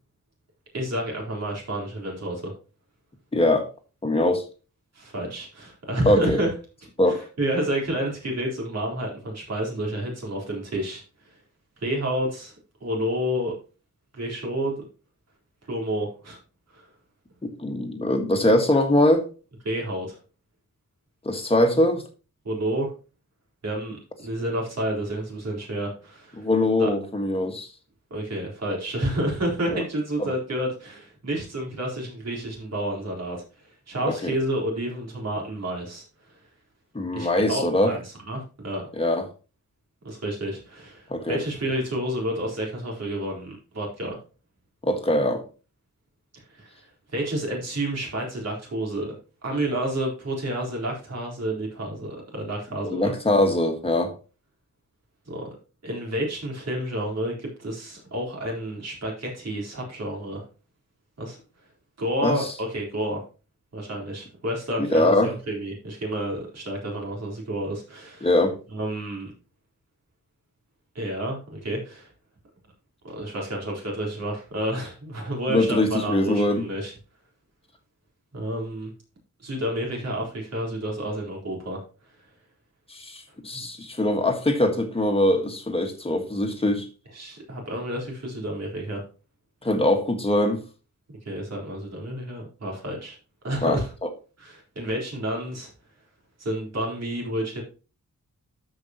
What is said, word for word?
Ich sage einfach mal spanische Wintersorte. Ja, von mir aus. Falsch. Okay. Oh. Wie heißt ein kleines Gerät zum Warmhalten von Speisen durch Erhitzung auf dem Tisch? Rehhaut, Rouleau, Réchaud, Plumeau. Das erste nochmal? Rehhaut. Das zweite? Rouleau. Wir haben, wir sind auf Zeit, deswegen ist es ein bisschen schwer. Rouleau Da, von mir aus. okay, falsch. Ja. Welche Zutat gehört nicht zum klassischen griechischen Bauernsalat? Okay. Schafskäse, Oliven, Tomaten, Mais. Ich Mais, glaube oder? Mais, oder? Ja, Ja, das ist richtig. okay. Welche Spirituose wird aus der Kartoffel gewonnen? Wodka. Wodka, ja. Welches Enzym spaltet Laktose? Amylase, Protease, Laktase, Lipase, äh, Laktase, oder? Laktase, ja. So. In welchem Filmgenre gibt es auch ein Spaghetti-Subgenre? Was? Gore? Was? Okay, Gore. Wahrscheinlich. Western, Fantasy Ja, und Krimi. Ich gehe mal stark davon aus, dass es Gore ist. ja. Ähm, ja, okay. Ich weiß gar nicht, ob es gerade richtig war. Äh, woher Wird stammt richtig Banane gewesen sein. ursprünglich? Ähm, Südamerika, Afrika, Südostasien, Europa. Ich, ich will auf Afrika tippen, aber ist vielleicht zu offensichtlich. Ich habe irgendwie das Gefühl Südamerika. Könnte auch gut sein. Okay, ich sag mal Südamerika. War falsch. Ah, top. In welchem Land sind Banh Mi, Brötchen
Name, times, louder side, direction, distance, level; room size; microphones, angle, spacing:
voice 1, 0.7-2.5 4.9-6.5 7.1-11.0 11.3-11.4 11.8-12.5 12.8-13.6 14.1-14.8 15.6-16.4 16.7-16.9 19.6-20.2 22.4-22.9 23.6-26.4 26.8-26.9 28.1-36.4 37.1-38.9 40.0-44.2 46.5-49.1 49.4-53.1 55.3-55.5 55.8-60.5 61.2-61.4 62.0-63.2 63.7-68.3 68.7-69.3 70.9-72.1 73.0-76.9 78.3-78.9 79.4-81.8 83.5-83.7 87.1-89.0 91.2-93.2 93.4-93.9 94.4-95.7 96.4-97.6, right 1 dB, 55° right, 4.1 m, -30 dB
voice 2, 3.3-3.7 4.0-4.4 6.0-6.4 7.0-7.2 17.4-19.3 21.2-22.0 26.4-27.7 29.7-29.8 30.2-30.3 34.1-34.4 36.9-37.9 39.0-39.3 41.1-41.4 44.8-45.4 52.8-54.1 62.2-62.5 64.9-65.3 68.2-68.6 75.5-76.6 82.9-86.9 89.6-90.6 93.6-94.1, left 1 dB, 20° left, 1.6 m, -22 dB
13.0 x 5.5 x 2.9 m
wide cardioid pair, 180°, 31 cm